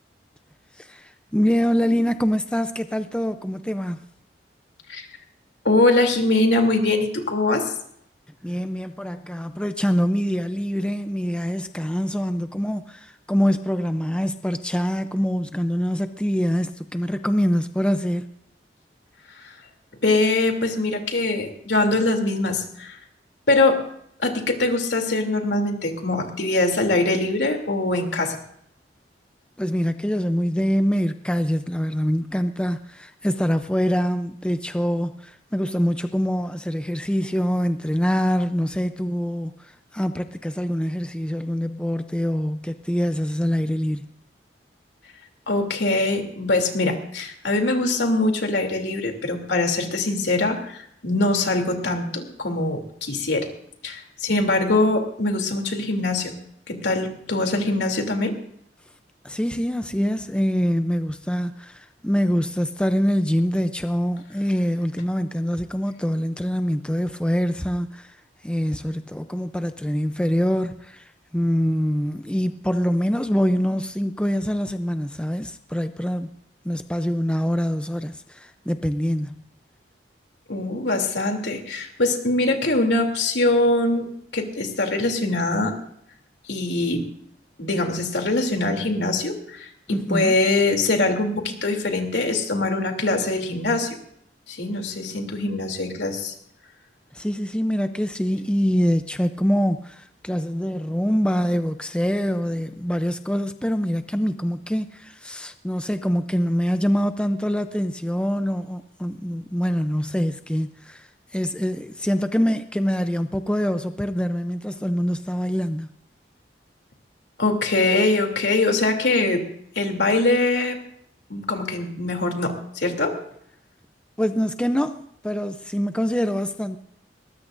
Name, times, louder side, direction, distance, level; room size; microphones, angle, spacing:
voice 1, 0.8-4.0 8.4-18.3 29.6-44.1 59.2-68.2 68.4-76.3 76.6-79.3 89.9-90.4 97.1-115.9 124.2-126.8, equal, 5° left, 0.5 m, -24 dB
voice 2, 5.6-7.7 19.3-19.5 20.0-23.0 23.5-23.8 24.2-28.4 45.5-53.5 53.8-56.3 56.7-58.3 80.5-85.8 86.5-87.1 87.6-94.0 94.5-96.3 117.4-119.4 119.7-120.8 121.3-123.2, left 2 dB, 80° left, 3.0 m, -23 dB
22.0 x 19.5 x 2.6 m
head